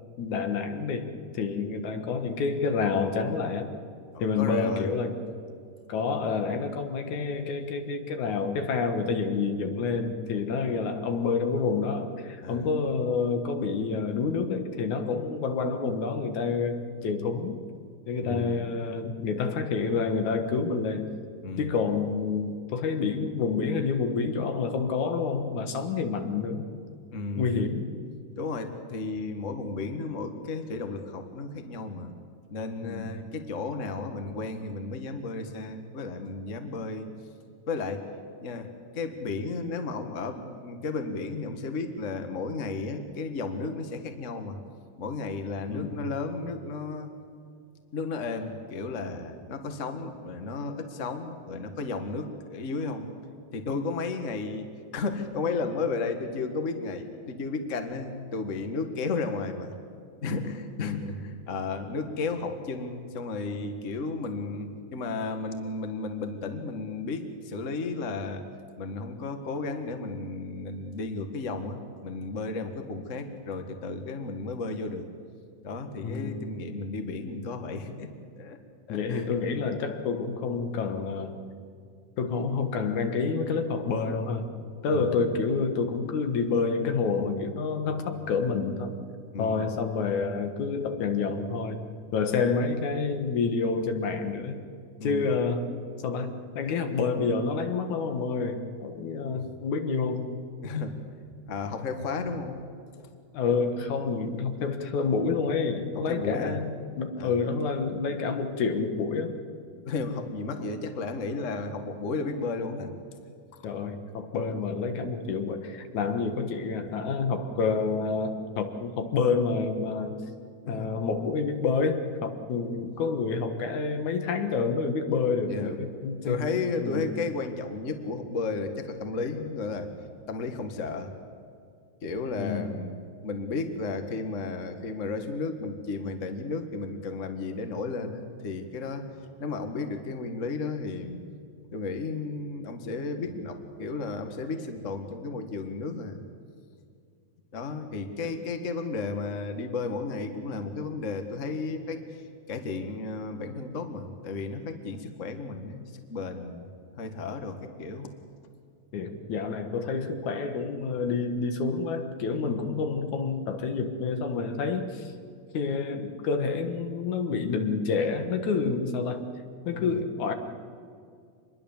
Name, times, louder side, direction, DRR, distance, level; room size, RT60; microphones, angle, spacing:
voice 1, 0.2-3.7 4.2-5.2 5.9-17.6 18.1-21.1 21.6-26.7 27.4-27.9 32.8-33.1 45.7-46.0 60.8-61.2 76.0-76.4 78.9-81.4 82.2-84.5 84.8-88.9 89.4-91.8 92.1-94.6 95.0-95.7 96.0-100.3 103.3-109.4 113.6-120.2 120.7-126.5 126.8-127.1 132.4-132.7 148.2-148.3 158.9-165.1 165.5-169.3 169.7-170.3, left 4 dB, 80° left, 6 dB, 2.9 m, -28 dB
voice 2, 4.1-4.9 12.4-12.7 18.2-18.6 21.4-21.7 27.1-27.7 28.3-32.1 32.5-37.1 37.7-38.1 38.4-38.7 38.9-44.6 45.0-47.1 47.9-53.1 53.5-54.7 54.9-59.7 60.2-68.4 68.8-75.1 75.6-78.1 78.4-78.6 78.9-79.3 84.8-85.2 88.1-88.3 89.3-89.7 95.0-95.3 100.6-100.9 101.5-102.6 103.0-103.1 106.1-106.5 107.2-107.3 109.8-112.9 120.6-120.9 125.5-125.8 126.3-129.9 130.3-131.1 132.0-132.9 133.2-139.1 139.4-141.2 141.7-146.2 147.5-152.0 152.5-156.6 157.0-158.1 169.7-169.9, left 3 dB, 35° left, 6 dB, 1.5 m, -33 dB
25.5 x 21.5 x 7.2 m, 2.3 s
omnidirectional pair, 3.4 m